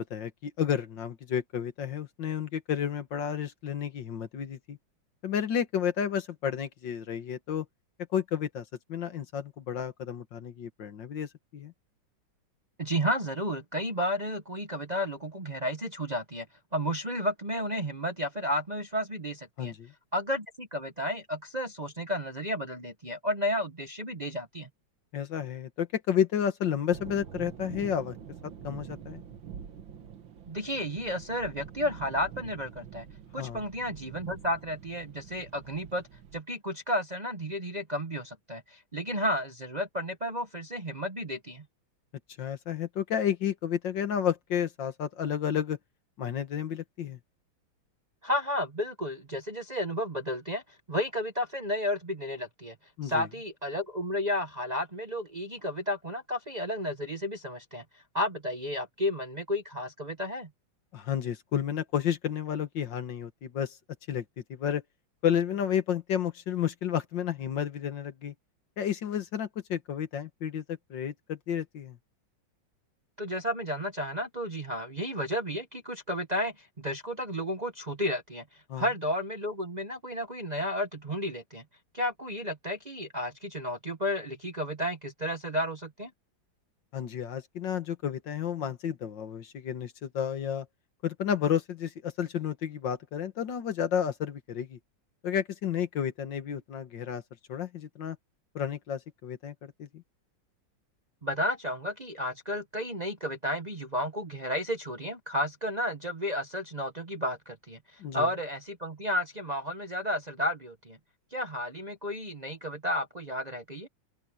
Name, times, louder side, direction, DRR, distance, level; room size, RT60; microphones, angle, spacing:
voice 1, 0.0-4.8 5.2-7.7 8.1-8.6 8.9-11.7 19.6-19.9 25.1-28.2 28.6-29.2 33.4-33.6 42.4-45.8 46.2-47.2 53.0-53.2 60.9-63.8 64.1-64.2 64.5-64.8 65.2-68.3 68.8-72.0 78.7-78.8 86.9-90.7 91.0-94.8 95.2-97.2 97.5-98.2 98.6-100.0 108.0-108.3, left 9 dB, 65° left, 2.0 m, -31 dB
voice 2, 12.8-16.5 16.7-19.7 20.1-24.7 30.5-33.0 33.3-36.0 36.3-41.6 48.2-50.6 50.9-52.7 53.0-57.8 58.1-60.5 73.2-78.4 78.7-81.6 81.9-86.1 101.2-111.0 111.3-113.9, equal, 30° right, 1.0 m, -32 dB
sound 1, 26.9-36.4, right 8 dB, 75° right, 2.1 m, -45 dB
open air
omnidirectional pair, 2.1 m